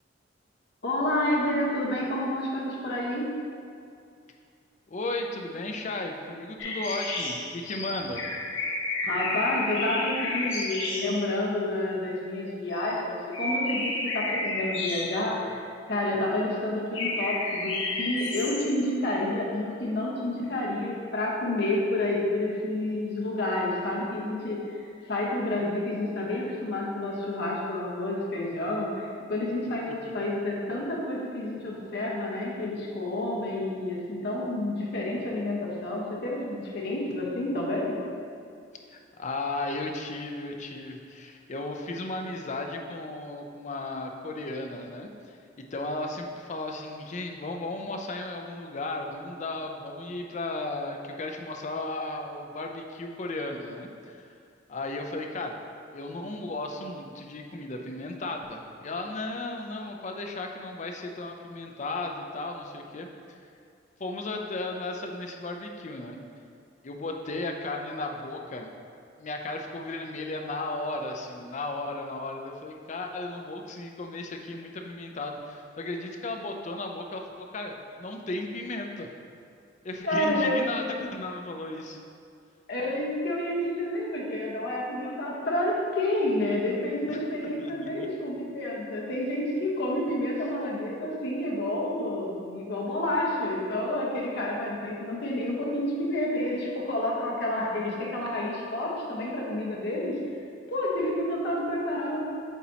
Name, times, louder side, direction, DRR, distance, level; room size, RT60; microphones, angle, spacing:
voice 1, 0.8-3.3 9.0-15.6 15.9-38.0 80.0-80.6 82.7-100.3 100.7-102.3, left 1 dB, 60° left, -4 dB, 1.1 m, -29 dB
voice 2, 4.9-8.2 38.9-54.3 54.7-55.6 55.9-63.4 64.0-66.2 66.8-68.7 69.2-79.1 79.8-82.0 87.1-87.2 87.6-87.9, left 2 dB, 40° left, 3 dB, 0.5 m, -35 dB
sound 1, 6.6-11.3 12.8-13.0 13.3-15.5 16.9-18.8, left 2 dB, 80° left, 1.0 m, -31 dB
8.1 x 4.3 x 2.8 m, 2.4 s
head